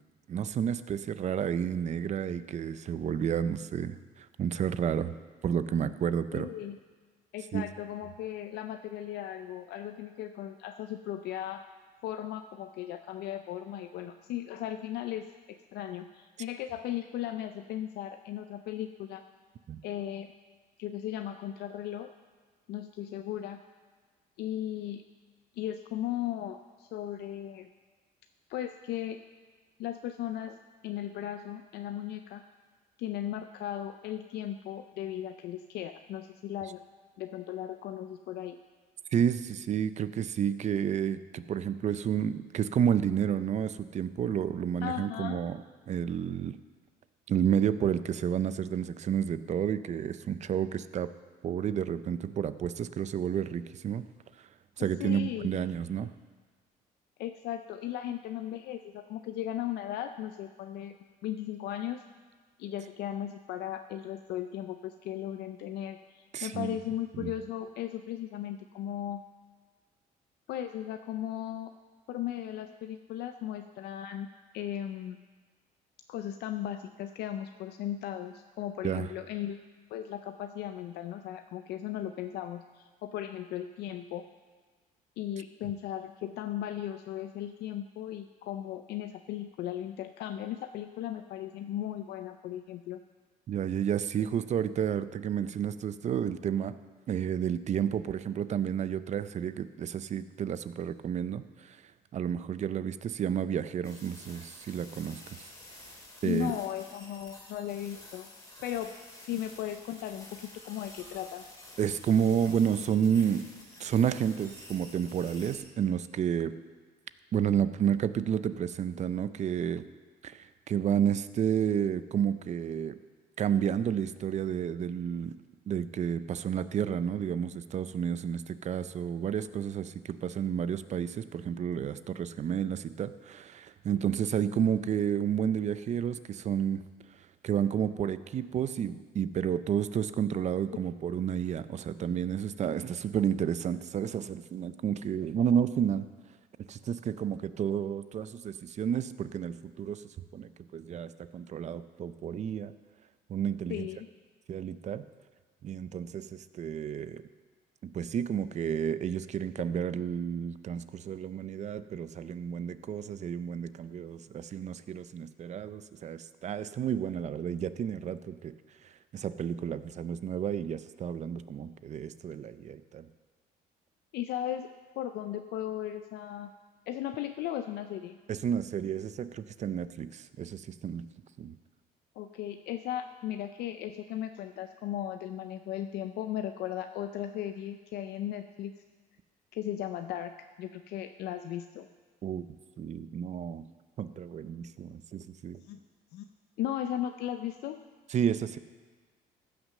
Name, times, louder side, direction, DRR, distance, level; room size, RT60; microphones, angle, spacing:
voice 1, 0.3-5.1 5.4-6.5 7.5-7.6 19.7-19.8 39.1-45.6 45.9-46.6 47.3-51.1 51.4-54.0 54.8-56.1 66.3-66.8 67.2-67.3 78.8-79.1 93.5-96.7 97.1-101.8 102.1-105.5 106.2-106.5 111.8-113.5 113.8-116.5 117.3-119.9 120.2-123.0 123.4-125.3 125.7-136.8 137.4-146.1 146.7-150.0 150.3-152.7 153.3-153.9 154.5-155.0 155.6-157.2 157.8-168.5 169.1-173.1 178.3-181.0 181.4-181.5 192.2-192.5 192.8-193.6 194.0-195.6 198.1-198.6, right 8 dB, 45° right, 14 dB, 0.5 m, -31 dB
voice 2, 6.3-6.8 7.3-11.6 12.0-15.3 15.7-19.2 19.8-20.3 20.8-22.1 22.7-23.6 24.4-25.0 25.6-27.7 28.5-29.2 29.8-30.6 30.8-32.4 33.0-36.8 37.2-38.6 44.8-45.4 54.8-55.6 57.2-61.0 61.2-62.0 62.6-69.2 70.5-71.7 72.1-74.3 74.5-75.2 76.1-79.6 79.9-84.3 85.2-93.0 106.2-108.3 108.6-108.9 109.2-111.4 153.7-154.1 174.1-174.7 175.0-176.5 176.9-178.2 182.2-188.7 189.5-190.3 190.6-191.9 195.6-195.8 196.1-196.3 196.6-197.8, left 11 dB, 75° left, 8 dB, 0.5 m, -36 dB
sound 1, 103.8-115.6, left 2 dB, 20° left, 2.6 m, -50 dB
15.0 x 6.0 x 6.5 m, 1.5 s
cardioid pair, 110°, 17 cm